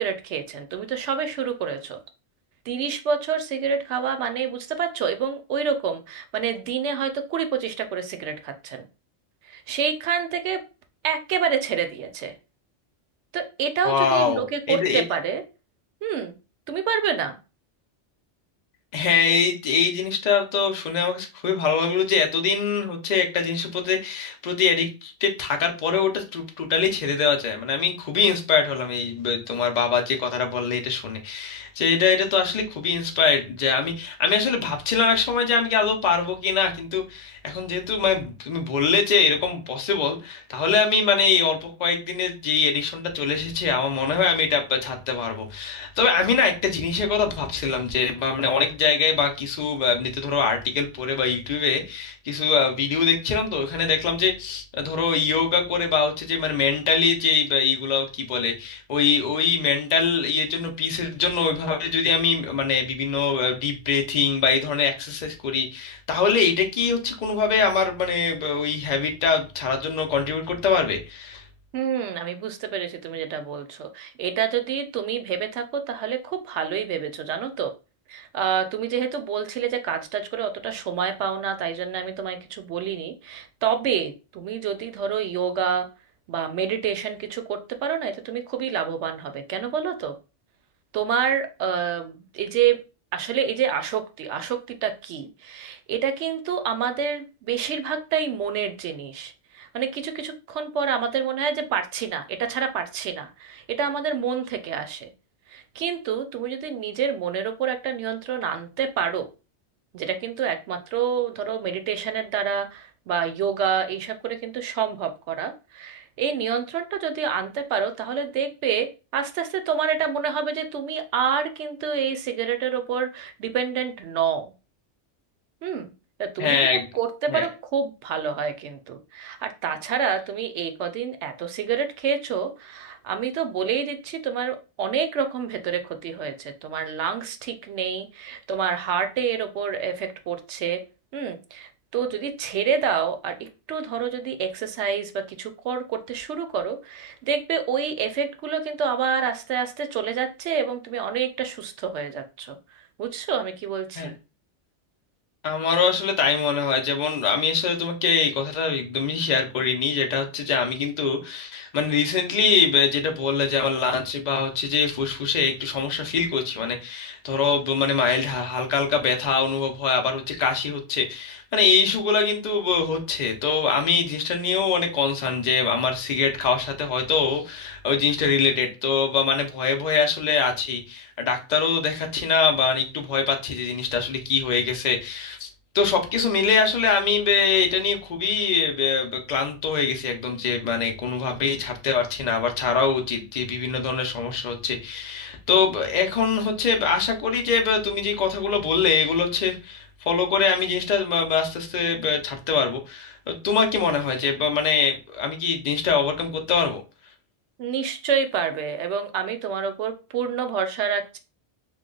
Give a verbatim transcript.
Cigarette খেয়েছেন, তুমি তো সবে শুরু করেছো। তিরিশ বছর সিগারেট খাওয়া মানে বুঝতে পারছো? এবং ওই রকম মানে দিনে হয়তো কুড়ি পঁচিশটা করে সিগারেট খাচ্ছেন, সেইখান থেকে একেবারে ছেড়ে দিয়েছে। তো এটাও যদি ওয়াও! লোকে এই যে করতে এই পারে, হুম, তুমি পারবে না? হ্যাঁ, এই এই জিনিসটা তো শুনে আমার কাছে খুবই ভালো লাগলো যে এতদিন হচ্ছে একটা জিনিসের প্রতি প্রতি অ্যাডিক্টেড থাকার পরেও ওটা টোটালি ছেড়ে দেওয়া যায়। মানে আমি খুবই ইন্সপায়ার্ড হলাম এই ব- তোমার বাবা যে কথাটা বললে এটা শুনে, যে এটা এটা তো আসলে খুবই ইন্সপায়ার্ড। যে আমি আমি আসলে ভাবছিলাম এক সময় যে আমি কি আদৌ পারবো কি না, কিন্তু এখন যেহেতু মানে তুমি বললে যে এরকম পসিবল, তাহলে আমি মানে এই অল্প কয়েকদিনের যে এডিকশনটা চলে এসেছে আমার মনে হয় আমি এটা ছাড়তে পারবো। তবে আমি না একটা জিনিসের কথা ভাবছিলাম যে বা মানে অনেক জায়গায় বা কিছু আহ, এমনিতে ধরো আর্টিকেল পড়ে বা ইউটিউবে কিছু ভিডিও দেখছিলাম, তো ওখানে দেখলাম যে আহ, ধরো ইয়োগা করে বা হচ্ছে যে মানে মেন্টালি যে এই বা এইগুলো কি বলে, ওই ওই মেন্টাল ইয়ের জন্য পিসের জন্য ওইভাবে যদি আমি মানে বিভিন্ন ডিপ ব্রেথিং বা এই ধরনের এক্সারসাইজ করি, তাহলে এটা কি হচ্ছে কোনোভাবে আমার মানে আহ, ওই হ্যাবিটটা ছাড়ার জন্য কন্ট্রিবিউট করতে পারবে? হুম, আমি বুঝতে পেরেছি তুমি যেটা বলছো। এটা যদি তুমি ভেবে থাকো তাহলে খুব ভালোই ভেবেছো, জানো তো। আহ, তুমি যেহেতু বলছিলে যে কাজ টাজ করে অতটা সময় পাও না, তাই জন্য আমি তোমায় কিছু বলিনি। তবে তুমি যদি ধরো যোগা বা মেডিটেশন কিছু করতে পারো না, এতে তুমি খুবই লাভবান হবে। কেন বলো তো? তোমার আহ, এই যে আসলে এই যে আসক্তি, আসক্তিটা কি? এটা কিন্তু আমাদের বেশিরভাগটাই মনের জিনিস। মানে কিছু কিছুক্ষণ পর আমাদের মনে হয় যে পারছি না, এটা ছাড়া পারছি না। এটা আমাদের মন থেকে আসে। কিন্তু তুমি যদি নিজের মনের ওপর একটা নিয়ন্ত্রণ আনতে পারো, যেটা কিন্তু একমাত্র ধরো মেডিটেশনের দ্বারা বা যোগা এইসব করে কিন্তু সম্ভব করা, এই নিয়ন্ত্রণটা যদি আনতে পারো তাহলে দেখবে আস্তে আস্তে তোমার এটা মনে হবে যে তুমি আর কিন্তু এই সিগারেটের ওপর ডিপেন্ডেন্ট নও। হুম। তা তুমি যদি হ্যাঁ, এটা করতে পারো হ্যাঁ। খুব ভালো হয় কিন্তু। আর তাছাড়া তুমি এই কদিন এত সিগারেট খেয়েছো, আমি তো বলেই দিচ্ছি তোমার অনেক রকম ভেতরে ক্ষতি হয়েছে। তোমার লাংস ঠিক নেই, তোমার হার্টে এর ওপর এফেক্ট পড়ছে। হুম। তো যদি ছেড়ে দাও আর একটু ধরো যদি এক্সারসাইজ বা কিছু কর করতে শুরু করো, দেখবে ওই এফেক্টগুলো কিন্তু আবার আস্তে আস্তে চলে যাচ্ছে এবং তুমি অনেকটা সুস্থ হয়ে যাচ্ছো। বুঝছো আমি কি বলছি? হ্যাঁ, আমারও আসলে তাই মনে হয়। যেমন আমি আসলে তোমাকে এই কথাটা একদমই শেয়ার করিনি, যেটা হচ্ছে যে আমি কিন্তু মানে রিসেন্টলি যেটা বললে যে আমার লাঞ্চ বা হচ্ছে যে ফুসফুসে একটু সমস্যা ফিল করছি, মানে ধরো ব- মানে মাইল্ড হালকা হালকা ব্যথা অনুভব হয়, আবার হচ্ছে কাশি হচ্ছে, মানে এই ইস্যুগুলা কিন্তু ব- হচ্ছে। তো আমি এই জিনিসটা নিয়েও অনেক কনসার্ন যে আমার সিগারেট খাওয়ার সাথে হয়তো ওই জিনিসটা রিলেটেড, তো বা মানে ভয়ে ভয়ে আসলে আছি। ডাক্তারও দেখাচ্ছি না, বা একটু ভয় পাচ্ছি যে জিনিসটা আসলে কি হয়ে গেছে। তো সবকিছু মিলে আসলে আমি বে- এটা নিয়ে খুবই বে- বে- ক্লান্ত হয়ে গেছি একদম, যে মানে কোনোভাবেই ছাড়তে পারছি না, আবার ছাড়াও উচিত যে বিভিন্ন ধরনের সমস্যা হচ্ছে। তো ব- এখন হচ্ছে আশা করি যে ব- তুমি যে কথাগুলো বললে এগুলো হচ্ছে ফলো করে আমি জিনিসটা বা- বা আস্তে আস্তে বে- ছাড়তে পারবো। তোমার কি মনে হয় যে বা মানে আমি কি জিনিসটা ওভারকাম করতে পারবো? নিশ্চয়ই পারবে, এবং আমি তোমার ওপর পূর্ণ ভরসা রাখছি।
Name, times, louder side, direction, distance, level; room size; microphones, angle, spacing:
voice 1, 0.0-2.0 2.7-8.8 9.5-10.6 11.0-12.3 13.3-15.4 16.0-16.3 16.7-17.4 71.7-77.7 78.1-85.9 86.3-90.2 90.9-92.8 93.1-105.1 105.5-109.3 109.9-118.9 119.1-124.5 125.6-125.9 126.2-126.7 126.9-140.8 141.1-152.6 153.0-154.1 207.6-211.2, right 7 dB, 75° right, 0.9 m, -27 dB
voice 2, 13.8-15.0 18.9-71.4 126.4-126.9 127.3-127.5 154.0-154.1 155.4-185.5 185.7-206.8, left 6 dB, 50° left, 0.6 m, -23 dB
3.0 x 2.2 x 3.7 m
omnidirectional pair, 1.2 m